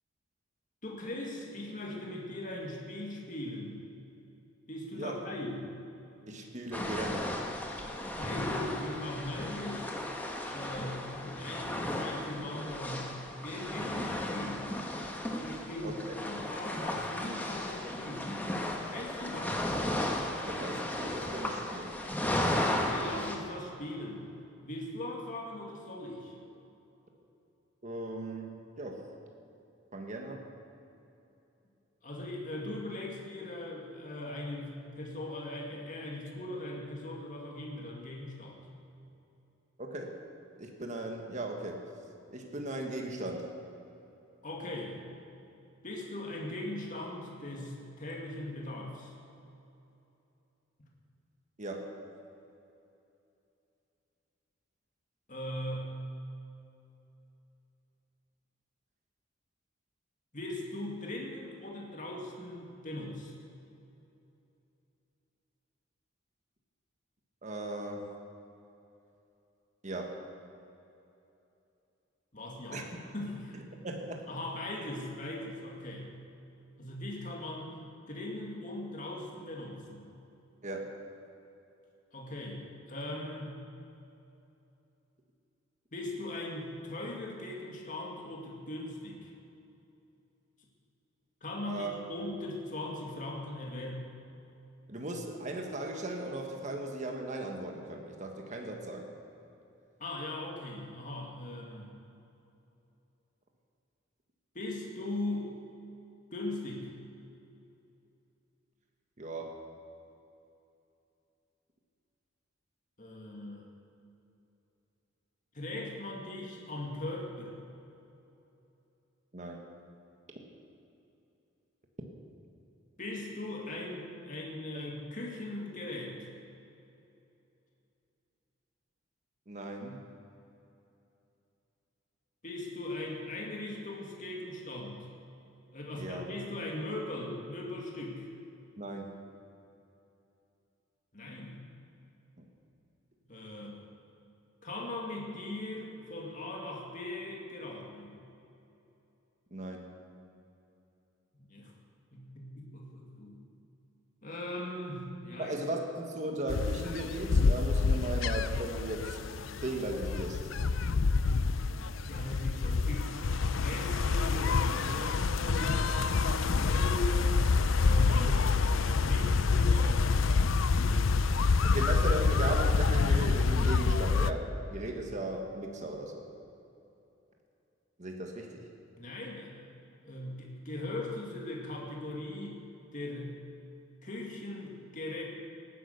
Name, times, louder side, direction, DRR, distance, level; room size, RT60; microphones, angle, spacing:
voice 1, 0.8-3.7 4.7-5.7 8.1-9.9 10.5-14.7 15.4-16.0 16.2-18.4 18.9-19.7 22.9-24.2 24.6-26.3 32.0-38.6 44.4-45.0 45.8-49.1 55.3-56.0 60.3-63.3 72.3-73.6 74.3-76.1 76.8-77.8 78.1-80.0 82.1-83.6 85.9-89.3 91.4-94.1 100.0-101.9 104.5-105.6 106.3-106.9 113.0-113.6 115.5-117.6 123.0-126.3 132.4-135.1 135.7-138.3 141.1-141.6 143.3-143.8 144.6-148.1 151.3-151.7 152.1-153.3 154.2-155.6 162.1-167.4 167.8-171.0 179.0-179.6 180.0-182.6 182.9-183.4 184.0-185.2, left 1 dB, 40° left, -1 dB, 2.3 m, -39 dB
voice 2, 6.3-7.4 15.8-16.2 20.4-22.0 27.8-29.1 29.9-30.4 39.8-40.2 40.6-41.8 42.3-43.5 51.6-51.9 67.4-68.1 69.8-70.3 72.7-72.8 73.5-74.3 80.6-80.9 91.7-91.9 94.9-99.1 109.2-109.6 119.3-119.7 124.7-124.8 129.5-130.0 135.9-136.3 138.8-139.1 142.4-142.5 149.5-149.9 155.4-160.5 168.1-168.3 171.6-176.2 178.0-178.6, right 1 dB, 40° right, 2 dB, 1.6 m, -37 dB
sound 1, 6.7-23.4, left 1 dB, 10° left, 1.3 m, -35 dB
sound 2, 156.5-174.3, left 4 dB, 85° left, 0.5 m, -27 dB
17.5 x 10.0 x 6.8 m, 2.8 s
head